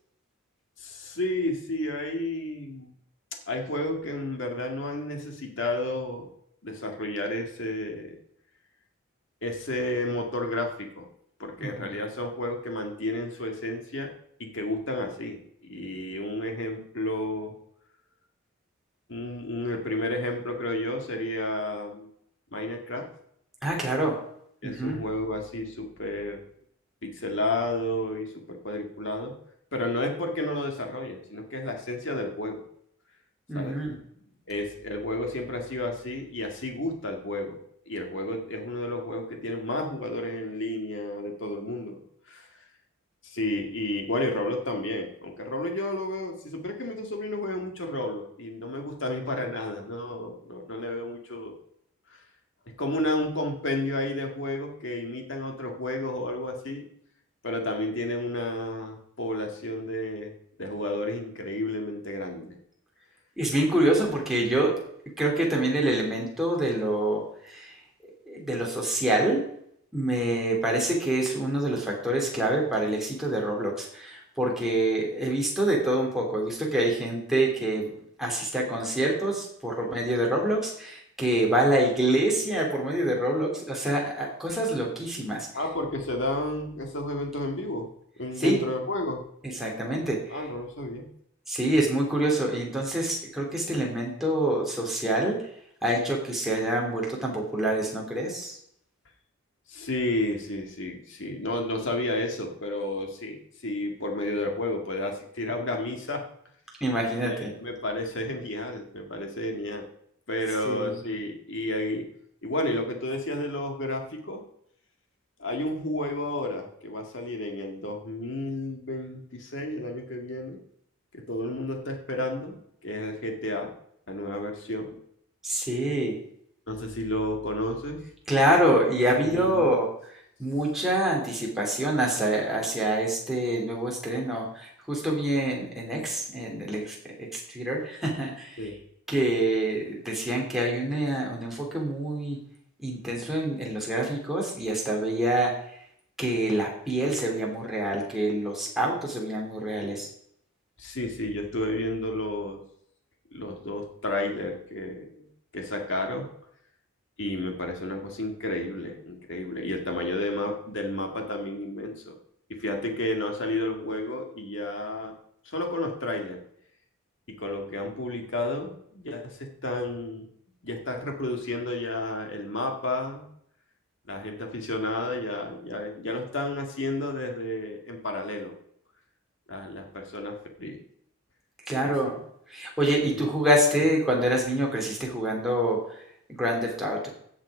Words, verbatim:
Sí, sí, hay, hay juegos que en verdad no han necesitado desarrollar ese, ese motor gráfico, porque en Ujú. realidad son juegos que mantienen su esencia y que gustan así. Y un ejemplo, un- un- el primer ejemplo creo yo sería Minecraft. Ah, claro. Es un Ujú. juego así súper pixelado y súper cuadriculado, pero no es porque no lo desarrollen, sino que es la esencia del juego, ¿sabes? Ujú. Es, el juego siempre ha sido así y así gusta el juego. Y el juego es uno de los juegos que tiene más jugadores en línea de todo el mundo. Sí, y bueno, y Roblox también. Aunque Roblox yo lo veo, si supieras que mis dos sobrinos juegan mucho Roblox y no me gusta a mí para nada, no, no, no le veo mucho. Es como una, un compendio ahí de juegos que imitan otros juegos o algo así, pero también tiene una población de, de jugadores increíblemente grande. Es bien curioso porque yo creo que también el elemento de lo, de lo social me parece que es uno de los factores clave para el éxito de Roblox. Porque he visto de todo un poco. He visto que hay gente que asiste a conciertos por medio de Roblox, que va a la iglesia por medio de Roblox. O sea, a- cosas loquísimas. Ah, porque se dan esos eventos en vivo en- dentro del Sí, juego. exactamente. Ah, no lo sabía. Sí, es muy curioso. Y entonces creo que este elemento social ha hecho que se hayan vuelto tan populares, ¿no crees? Sí, sí, sí, sí. No, no sabía eso, pero sí, sí, por medio del juego puedes asistir a una misa, Imagínate. me, me parece genial, me parece genial. Pero Sí. sí, y, ahí- y bueno, y lo que tú decías de los gráficos, hay un juego ahora que va a salir en el dos mil veintiséis, el año que viene, que todo el mundo está esperando, que es el G T A, la nueva versión. Sí. No sé si lo conoces. Claro, y ha Y habido mucha anticipación hacia, hacia este nuevo estreno. Justo vi en, en X, en el ex, ex Twitter, sí. que decían que hay una- un enfoque muy intenso en, en los gráficos y hasta veía que la piel se veía muy real, que los autos se veían muy reales. Sí, sí, yo estuve viendo los, los dos trailers que, que sacaron y me parece una cosa increíble, increíble. Y el tamaño de ma- del mapa también inmenso. Y fíjate que no ha salido el juego y ya, solo con los trailers y con lo que han publicado, ya se están, ya están reproduciendo ya el mapa, la gente aficionada ya, ya, ya lo están haciendo desde en paralelo, la- las personas free. Sí, sí. Claro. Oye, ¿y tú Sí. jugaste cuando eras niño, creciste jugando Grand Theft Auto?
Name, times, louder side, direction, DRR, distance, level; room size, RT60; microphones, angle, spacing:
voice 1, 0.8-2.9 3.5-6.3 6.6-8.1 9.4-11.1 11.4-14.1 14.4-15.4 15.6-17.5 19.1-22.1 22.5-23.0 24.6-26.4 27.0-29.3 29.7-32.6 33.5-33.8 34.5-37.6 37.9-42.0 42.3-42.5 43.2-51.5 52.8-56.9 57.4-60.3 60.6-62.6 63.8-63.9 64.4-64.5 85.5-87.9 88.2-89.2 90.3-91.1 99.7-103.4 103.6-106.2 107.2-109.9 110.3-112.0 112.4-114.4 115.4-120.6 121.1-122.6 122.8-123.7 124.1-125.0 126.7-128.0 129.1-129.7 138.6-138.8 150.8-152.6 153.3-155.3 155.5-156.3 157.2-162.2 162.5-165.1 165.4-166.4 167.4-170.3 170.6-173.3 174.1-178.6 179.5-180.8 181.8-182.2 183.0-183.3, left 1 dB, 60° left, 3 dB, 2.0 m, -31 dB
voice 2, 23.6-24.2 24.6-25.0 33.5-34.0 63.4-64.8 65.2-67.8 68.3-69.4 69.9-77.9 78.2-85.5 88.4-88.6 89.4-90.4 91.5-95.4 95.8-98.6 106.8-107.5 110.6-111.0 125.4-126.2 128.3-138.6 139.1-142.4 142.8-145.5 146.2-150.1 181.7-182.1 182.5-186.0 186.4-187.1, right 1 dB, ahead, -3 dB, 3.0 m, -26 dB
16.5 x 6.3 x 4.9 m, 0.69 s
head